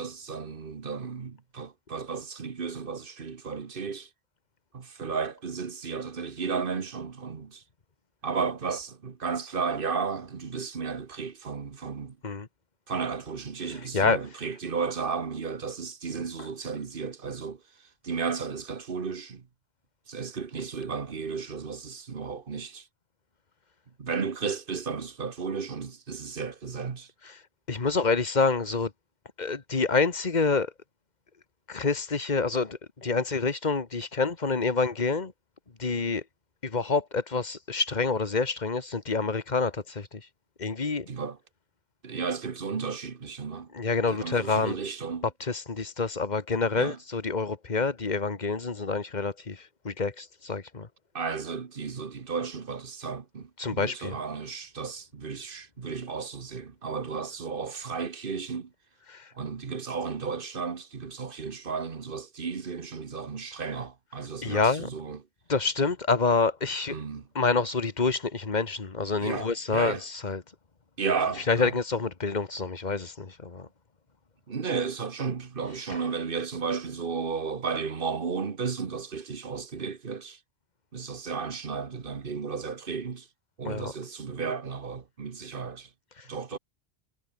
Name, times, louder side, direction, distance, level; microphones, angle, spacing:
voice 1, 0.0-4.1 4.7-7.6 8.2-12.2 12.9-17.6 18.0-19.4 20.1-22.8 24.0-27.1 41.1-41.4 42.0-43.7 44.1-45.3 46.7-47.0 51.1-58.7 59.4-65.2 66.9-67.2 69.2-70.0 71.0-71.8 74.5-80.4 80.9-83.3 83.6-85.9 86.3-86.6, right 5 dB, 55° right, 1.4 m, -33 dB
voice 2, 13.7-14.4 27.2-27.4 27.7-28.9 29.4-30.7 31.7-35.3 35.8-36.2 36.6-40.3 40.6-41.0 43.7-44.7 45.4-50.9 53.6-54.2 59.1-59.3 64.4-64.9 65.5-66.9 67.3-70.4 71.3-73.6 75.8-76.0 83.6-83.9 86.2-86.3, left 4 dB, 45° left, 1.6 m, -27 dB
omnidirectional pair, 1.1 m